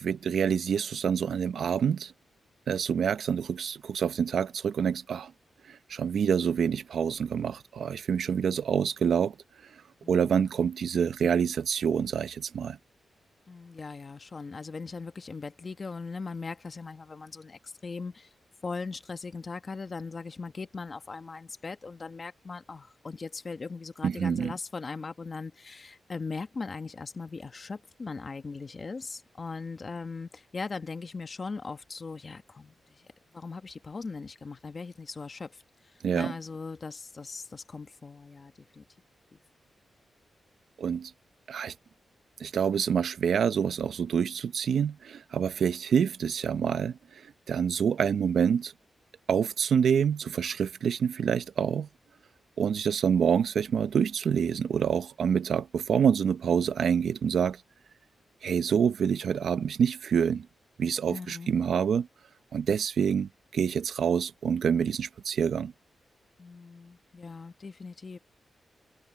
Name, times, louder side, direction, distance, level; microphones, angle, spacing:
voice 1, 0.0-2.1 2.7-5.3 5.7-9.3 10.1-12.8 24.0-24.5 36.0-36.3 40.8-41.1 41.5-41.7 42.4-48.7 49.3-51.9 52.6-57.6 58.4-60.5 60.8-62.1 62.5-65.7, right 7 dB, 75° right, 0.8 m, -27 dB
voice 2, 10.0-10.5 13.5-18.3 18.6-33.0 33.3-35.6 36.1-38.8 61.0-61.5 66.4-68.2, left 4 dB, 40° left, 1.5 m, -39 dB
wide cardioid pair, 115°, 0 cm